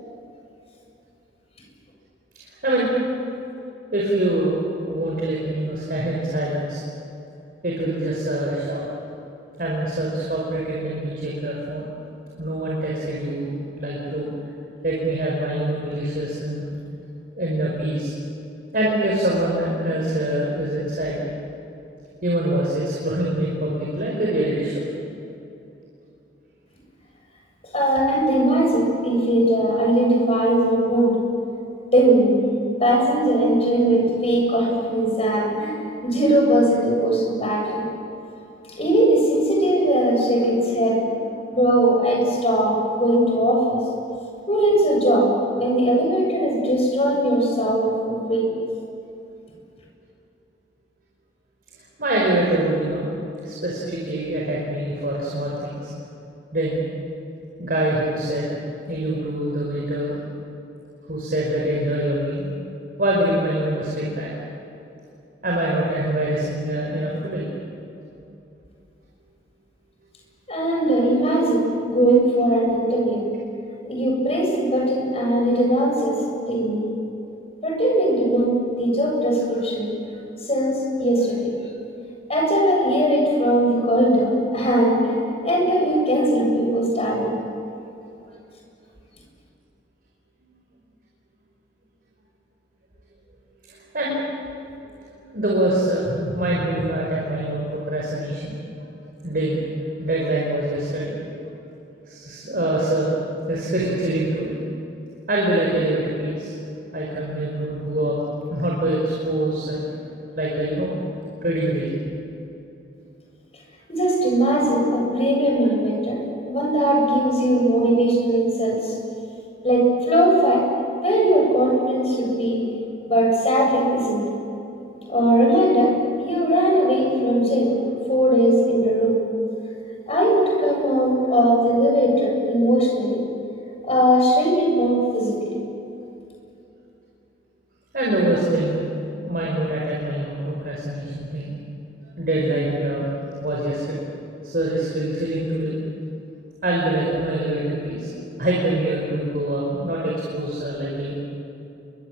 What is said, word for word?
I mean, if you won't let me stand in silence, it will just uh, rush out. And service operative, let me check your phone. No one texted you, like, bro, let me have my own English lesson in the peace. And if someone else uh, is inside, even worse, exploring in public like a reality show. Uh, and imagine if it uh, identifies your mood dimly. Passenger entering with fake confidence and zero percent emotional battery. Even the C C T V will shake its head. Bro, I'll stop going to office. Who needs a job when the elevator is destroying your soul for free? My elevator would, you know, specifically attack me for small things. Then, guy who said you to the waiter who said that enjoy your meal. Why bring my own muslim bag? Am I not embarrassing uh, enough today? And uh, imagine going for an interview. You press the button and it announces take me, pretending to know the job description since yesterday. H R will hear it from the corridor and interview cancelled before starting. And the worst, uh, mind will not have my own procrastination. Day deadline was yesterday. S- Uh, sir, it's scheduling today. I'll be like elevator, please. I come here to do work, not to expose uh, like a you know trading day. Just imagine a premium elevator, one that gives you motivational insults like floor five, where your confidence should be, but sadly isn't. Or reminder, you ran away from gym four days in a row. I would come out of the elevator emotionally, uh, shredded not physically. And the worst thing, mind would attack my own procrastination thing. Deadline uh, was yesterday. Sir is still chilling today. I'll be like, elevator, please. I come here to go up, not expose uh, like a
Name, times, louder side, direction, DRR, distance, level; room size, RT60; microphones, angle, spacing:
voice 1, 3.9-4.6 4.9-6.8 7.6-8.9 9.6-11.9 12.4-13.5 13.8-14.3 14.8-16.8 17.4-18.1 18.7-21.2 22.2-24.8 52.0-53.1 53.5-55.9 56.5-56.8 57.6-58.6 58.9-60.2 61.1-62.5 63.0-64.3 65.4-67.4 93.7-94.2 95.3-98.5 99.2-99.7 100.0-101.5 102.1-103.1 103.5-104.6 105.3-106.5 106.9-108.2 108.5-109.9 110.4-111.0 111.4-111.9 137.9-138.8 139.2-141.5 142.2-143.1 143.4-144.0 144.4-145.7 146.6-148.1 148.4-151.1, right 1 dB, 50° right, -3 dB, 5.3 m, -24 dB
voice 2, 27.7-31.2 31.9-32.4 32.8-35.7 36.0-37.9 38.8-41.1 41.5-43.8 44.5-48.5 70.5-73.3 73.9-76.9 77.6-79.9 80.5-81.5 82.3-85.1 85.4-87.3 113.9-116.2 116.5-118.9 119.6-120.7 121.0-122.7 123.1-124.3 125.1-127.8 128.1-129.2 130.1-133.2 133.9-135.6, right 1 dB, 35° left, -1 dB, 7.7 m, -19 dB
29.5 x 24.5 x 7.6 m, 2.8 s
head